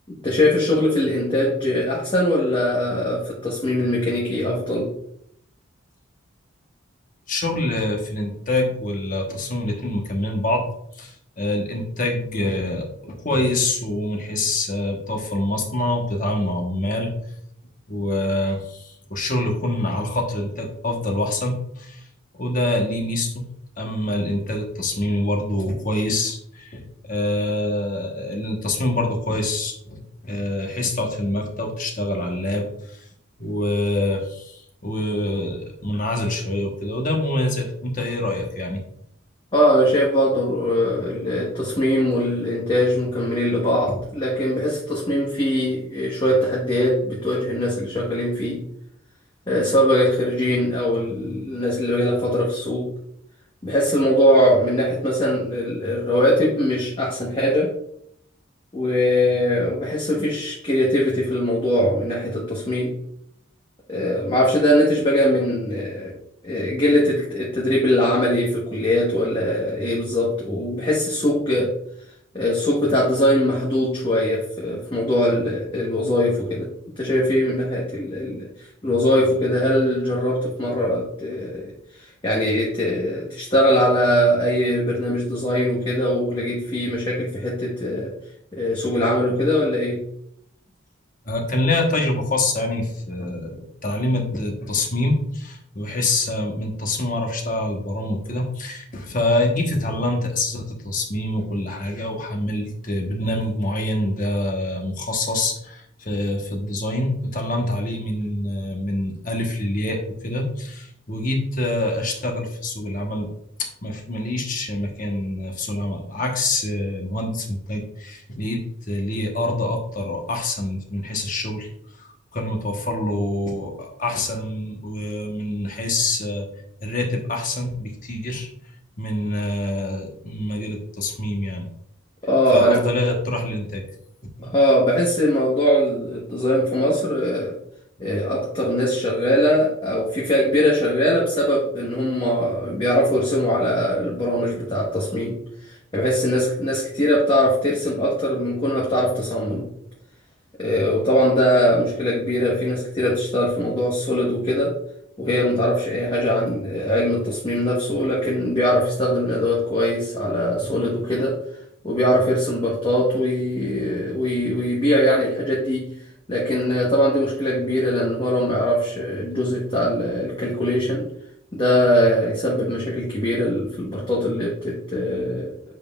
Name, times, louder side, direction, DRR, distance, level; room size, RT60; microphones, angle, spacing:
voice 1, 0.1-4.9 39.5-48.6 49.5-52.9 53.6-57.7 58.7-62.9 63.9-66.1 66.4-71.7 72.3-76.7 77.0-81.7 82.0-88.1 88.5-90.0 132.2-132.8 134.4-137.5 138.0-149.7 150.6-154.8 155.2-161.4 161.8-165.9 166.3-171.1 171.5-175.5, equal, 25° left, -4 dB, 1.1 m, -21 dB
voice 2, 7.3-10.6 10.9-17.1 17.9-22.1 22.4-23.4 23.8-33.1 33.4-38.8 43.9-44.0 91.2-113.3 113.6-121.7 122.0-126.5 126.8-128.5 129.0-131.7 132.5-133.8 134.4-134.5 160.6-160.8, left 1 dB, 40° left, 2 dB, 1.1 m, -25 dB
7.6 x 5.3 x 2.4 m, 0.72 s
head